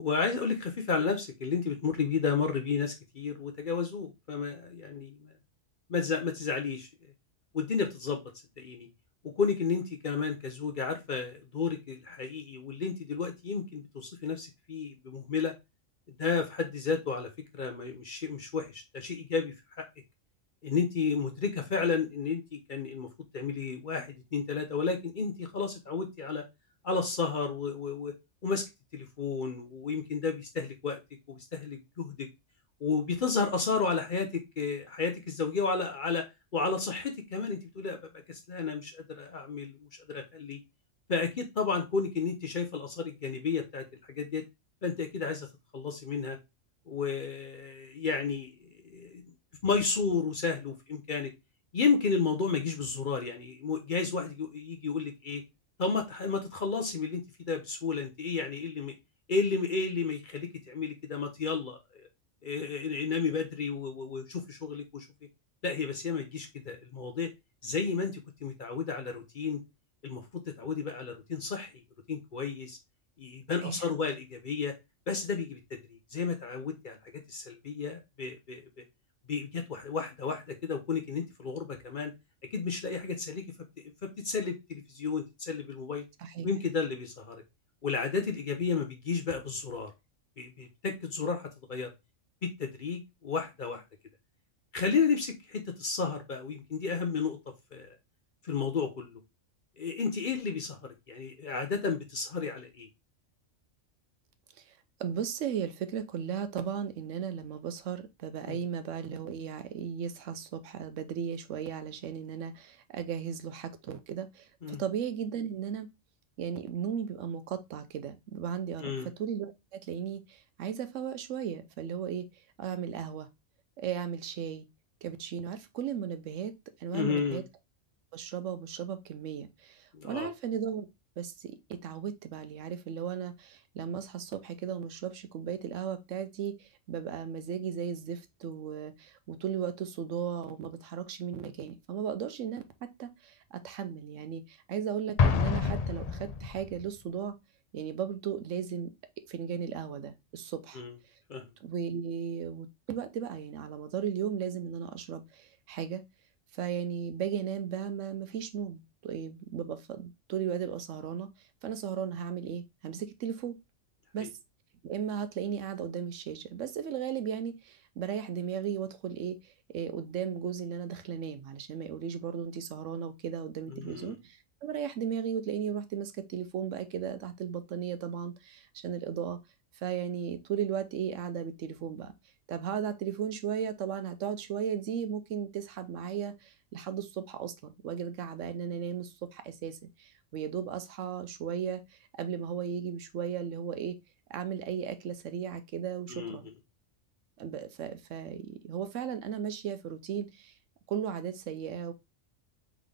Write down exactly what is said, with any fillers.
وعايز أقول لِك خفّفي على نفسِك، اللي أنتِ بتمُرّي بيه ده مَر بيه ناس كتير وتجاوزوه، فما يعني ما ما تز ما تزعليش، والدنيا بتتضبّط صدقيني، وكونِك إن أنتِ كمان كزوجة عارفة دورِك الحقيقي واللي أنتِ دلوقتي يمكن بتوصفي نفسِك فيه بمهملة، ده في حد ذاته على فكرة ما مش شيء مش وِحِش، ده شيء إيجابي في حقِّك، إن أنتِ مُدركة فعلًا إن أنتِ كان المفروض تعملي واحد، اتنين، تلاتة ولكن أنتِ خلاص اتعوّدتِ على على السهر و و و ومسكة التليفون، ويمكن ده بيستهلك وقتِك وبيستهلك جهدِك، وبتظهر آثاره على حياتِك حياتِك الزوجية وعلى على وعلى صحتِك كمان، أنتِ بتقولي بابقى كسلانة مش قادرة أعمل ومش قادرة أخلّي، فأكيد طبعًا كونِك إن أنتِ شايفة الآثار الجانبية بتاعة الحاجات ديّة، فأنتِ أكيد عايزة تتخلّصي منها، ويعني ميسور وسهل وفي إمكانِك، يمكن الموضوع ما يجيش بالزرار، يعني م جايز واحد يج ييجي يقول لِك إيه، طب ما تح ما تتخلّصي من اللي أنتِ فيه ده بسهولة، أنتِ إيه يعني إيه اللي م إيه اللي م إيه اللي ما يخلّيكِ تعملي كده، ما ت يالّا آآ نامي بدري و و وشوفي شغلِك وشوفي لأ، هي بس هي ما تجيش كده، المواضيع زي ما أنتِ كنتِ متعوّدة على روتين، المفروض تتعوّدي بقى على روتين صحّي، روتين كويس يبان آثاره بقى الإيجابية، بس ده بييجي بالتدريج، زي ما اتعوّدتِ على الحاجات السلبية ب ب ب ب جات واح واحدة، واحدة كده، وكونِك إن أنتِ في الغُربة كمان أكيد مش لاقية حاجة تسلّيكِ فبت فبتتسلّي بالتلفزيون، تتسلّي بالموبايل، صحيح. ويمكن ده اللي بيسهّرِك، والعادات الإيجابية ما بتجيش بقى بالزرار، ب بتَكّة زرار هتتغيّري، بالتدريج واحدة، واحدة كده. خلّينا نمسك حتّة السهر بقى ويمكن دي أهم نقطة في في الموضوع كُلّه، آآ أنتِ إيه اللي بيسهّرِك؟ يعني عادةً بتسهري على إيه؟ بُص، هي الفكرة كلّها طبعًا إن أنا لمّا باسهر بابقى إمم. قايمة بقى اللي هو إيه، ع يصحى الصبح بدرية شوية علشان إن أنا أجهّز له حاجته وكده، إمم. فطبيعي جدًا إن أنا يعني نومي بيبقى مُقطّع كده، بيبقى عندي أرق، إمم. فطول الوقت هتلاقيني عايزة أفوّق شوية، فاللي هو إيه، أعمل قهوة، آآ أعمل شاي، كابتشينو، عارفة كل المنبهات، أنواع المنبهات اهم. باشربها وباشربها بكمية، وأنا آه. عارفة إن ده غلط، بس اتعودت بقى عليه، عارف اللي هو أنا لمّا أصحى الصبح كده وما اشربش كوباية القهوة بتاعتي، بابقى مزاجي زي الزفت و وطول الوقت صداع وما باتحركش من مكاني، فما باقدرش إن أنا حتى أتحمّل، يعني عايزة أقول لك إن أنا حتى لو أخدت حاجة للصداع، يعني برضه لازم فنجان القهوة ده الصبح. إمم. فاهمِك. و وطول الوقت بقى يعني على مدار اليوم لازم إن أنا أشرب حاجة، فيعني باجي أنام بقى ما ما فيش نوم، طيب بابقى ف طول الوقت بابقى سهرانة، فأنا سهرانة هاعمل إيه، هامسك التليفون حقيقي. بس، يا إما هتلاقيني قاعدة قدّام الشاشة، بس في الغالب يعني باريّح دماغي وأدخل إيه، آآ قدّام جوزي اللي أنا داخلة أنام، علشان ما يقوليش برضه أنتِ سهرانة وكده قدّام التلفزيون، اهم. فباريّح دماغي وتلاقيني رُحت ماسكة التليفون بقى كده تحت البطانية طبعًا عشان الإضاءة. فيعني طول الوقت إيه، قاعدة بالتليفون بقى، طب هاقعد على التليفون شوية، طبعًا هتقعد شوية دي ممكن تسحب معايا لحد الصبح أصلًا، وآجي أرجع بقى إن أنا أنام الصبح أساسًا، ويا دوب أصحى شوية قبل ما هو ييجي بشوية، اللي هو إيه، أعمل أي أكلة سريعة كده وشكرًا. اهم. ب ف ف هو فعلًا أنا ماشية في روتين كُلّه عادات سيئة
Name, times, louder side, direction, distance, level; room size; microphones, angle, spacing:
voice 1, 0.0-5.3 5.9-6.9 7.5-8.2 8.6-8.9 9.2-15.5 16.2-19.8 20.6-26.4 26.8-28.1 28.4-28.7 28.9-31.0 31.3-32.3 32.8-36.3 36.5-38.0 38.3-40.6 41.1-44.4 44.8-45.5 45.7-46.4 46.9-49.2 49.6-51.3 51.7-55.4 55.8-59.0 59.3-62.1 62.4-65.1 65.6-67.3 67.6-69.6 70.0-71.7 72.1-72.8 73.2-74.7 75.1-75.6 75.9-78.6 79.3-82.1 82.5-83.4 83.8-86.0 86.4-87.4 87.8-89.9 90.4-91.9 92.4-93.8 94.7-97.4 97.7-98.0 98.4-99.2 99.8-102.9 108.5-108.6 114.6-114.8 118.8-119.1 126.9-127.4 129.9-130.3 150.7-150.9 151.3-151.5 164.2-164.3 173.7-174.2 196.1-196.5, left 5 dB, 50° left, 0.7 m, -32 dB
voice 2, 73.5-73.9 86.2-86.5 104.6-104.7 105.0-115.9 116.4-123.3 123.8-124.7 125.0-126.5 126.8-127.4 128.1-130.9 131.2-131.6 131.8-147.4 147.7-148.9 149.3-150.8 151.6-156.0 156.5-161.3 161.6-163.6 164.1-164.3 164.8-179.4 179.7-182.1 182.5-194.0 194.3-196.5 197.4-200.5 200.9-201.9, right 8 dB, 75° right, 0.9 m, -36 dB
Explosion, 145.2-146.8, left 5 dB, 85° left, 0.3 m, -27 dB
3.8 x 3.6 x 3.3 m
omnidirectional pair, 1.3 m